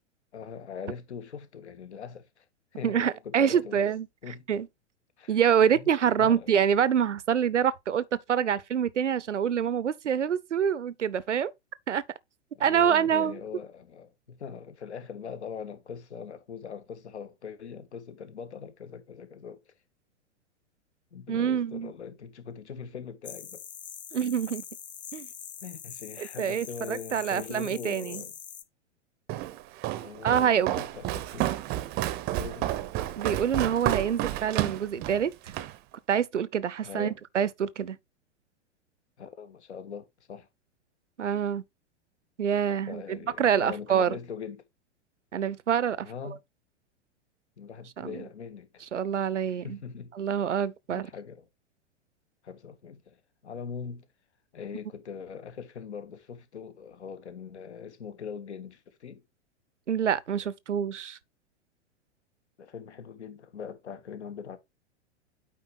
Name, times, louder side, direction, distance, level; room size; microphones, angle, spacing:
voice 1, 0.3-2.4 2.7-3.8 4.2-4.4 5.2-6.6 12.5-19.7 21.1-23.6 25.6-28.3 30.0-31.5 32.4-32.8 36.8-37.2 39.2-40.5 42.9-44.6 46.0-46.4 47.6-48.8 49.5-50.1 50.9-51.5 52.4-54.1 54.5-59.2 62.6-64.6, left 6 dB, 70° left, 1.6 m, -41 dB
voice 2, 2.8-4.1 4.5-4.7 5.3-11.5 11.9-12.0 12.6-13.4 21.3-21.9 24.1-24.6 25.1-25.3 26.2-28.2 30.2-30.7 33.2-35.3 36.1-38.0 41.2-41.6 42.4-44.2 45.3-46.3 48.0-48.1 48.9-49.8 50.2-51.1 59.9-61.2, right 8 dB, 80° right, 0.7 m, -26 dB
sound 1, 23.2-28.6, left 8 dB, 15° left, 0.4 m, -43 dB
Walk footsteps, 29.3-35.8, right 14 dB, 25° right, 0.6 m, -31 dB
8.4 x 4.9 x 3.3 m
figure-of-eight pair, 100°, 35 cm